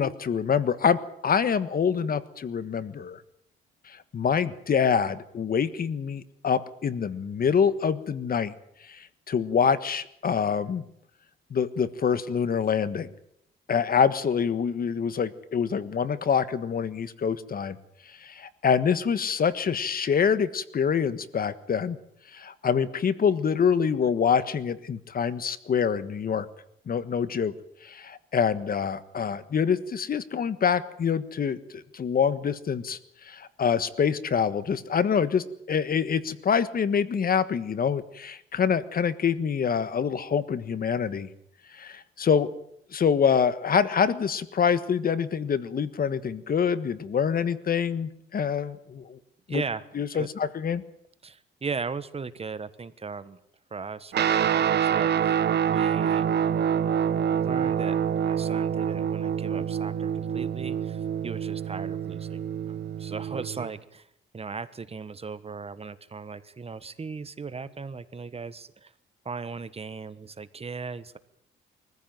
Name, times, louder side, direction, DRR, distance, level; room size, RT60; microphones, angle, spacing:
voice 1, 0.0-3.2 3.9-8.5 8.8-10.8 11.5-13.1 13.7-17.8 18.2-22.0 22.3-26.5 26.9-27.5 27.8-41.3 41.7-42.5 42.9-49.2 49.5-49.6 49.9-50.8, left 7 dB, 45° left, 14 dB, 1.4 m, -26 dB
voice 2, 49.5-49.8 50.1-50.3 51.2-53.4 53.7-55.4 55.7-56.6 57.2-64.1 64.3-68.9 69.2-71.2, right 5 dB, 30° right, 14 dB, 1.4 m, -37 dB
Guitar, 54.1-63.8, right 8 dB, 55° right, 1.1 m, -26 dB
23.5 x 15.0 x 9.2 m, 0.73 s
cardioid pair, 90°, 20 cm